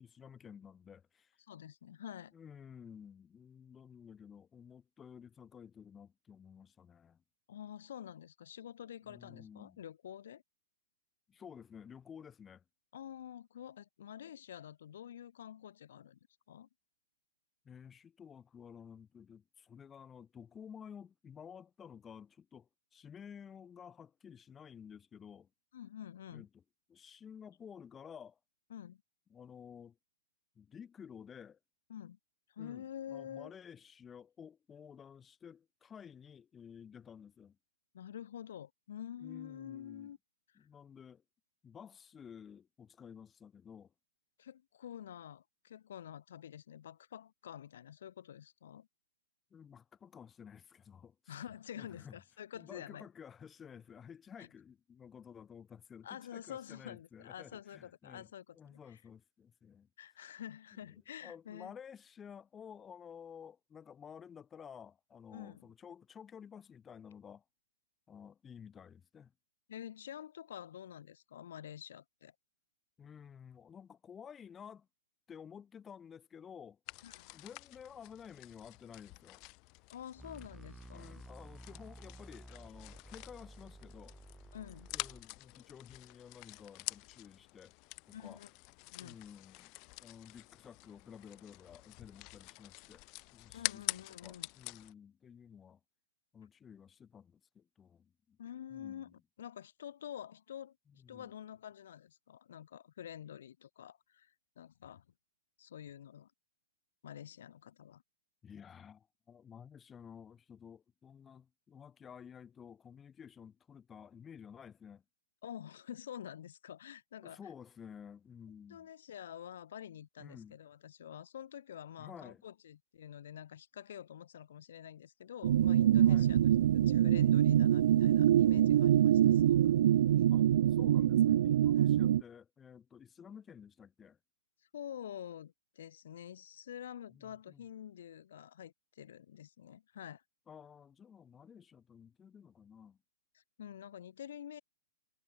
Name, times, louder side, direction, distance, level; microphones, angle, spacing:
voice 1, 0.0-1.3 2.3-7.2 9.0-9.8 11.3-12.6 17.6-25.5 26.3-26.6 26.9-28.4 29.3-30.0 30.5-31.6 32.6-37.6 39.2-40.1 40.5-41.2 41.6-43.9 49.5-51.4 51.7-52.2 52.5-58.3 58.5-59.9 60.2-60.3 60.7-67.4 68.1-69.3 73.0-74.9 75.3-76.8 77.3-79.4 80.9-84.1 84.9-87.7 88.1-88.4 89.0-89.7 90.0-93.0 93.3-95.8 96.3-98.4 98.7-99.2 100.9-101.3 108.4-115.0 117.2-118.9 120.2-120.6 122.0-122.4 126.0-126.3 130.3-134.2 137.1-137.6 140.5-143.0, left 7 dB, 15° left, 4.4 m, -53 dB
voice 2, 1.5-2.3 7.5-10.4 12.9-16.2 16.5-16.7 25.7-26.5 28.7-29.0 31.9-32.2 32.5-33.5 37.9-40.2 44.4-48.9 51.3-53.1 54.4-54.5 56.0-59.0 60.0-61.7 65.3-65.6 69.7-72.3 77.0-77.3 79.9-81.2 84.5-84.9 88.1-88.5 88.9-89.2 93.5-94.5 98.4-105.0 105.6-106.3 107.0-108.0 115.4-117.4 118.7-129.7 131.7-131.8 134.7-140.2 143.3-144.6, left 10 dB, 65° left, 4.8 m, -48 dB
sound 1, 76.9-94.9, left 30 dB, 30° left, 0.9 m, -47 dB
sound 2, 80.2-85.2, right 2 dB, 5° right, 5.0 m, -53 dB
sound 3, 125.4-132.2, right 11 dB, 60° right, 0.3 m, -25 dB
hypercardioid pair, 160°, 0 cm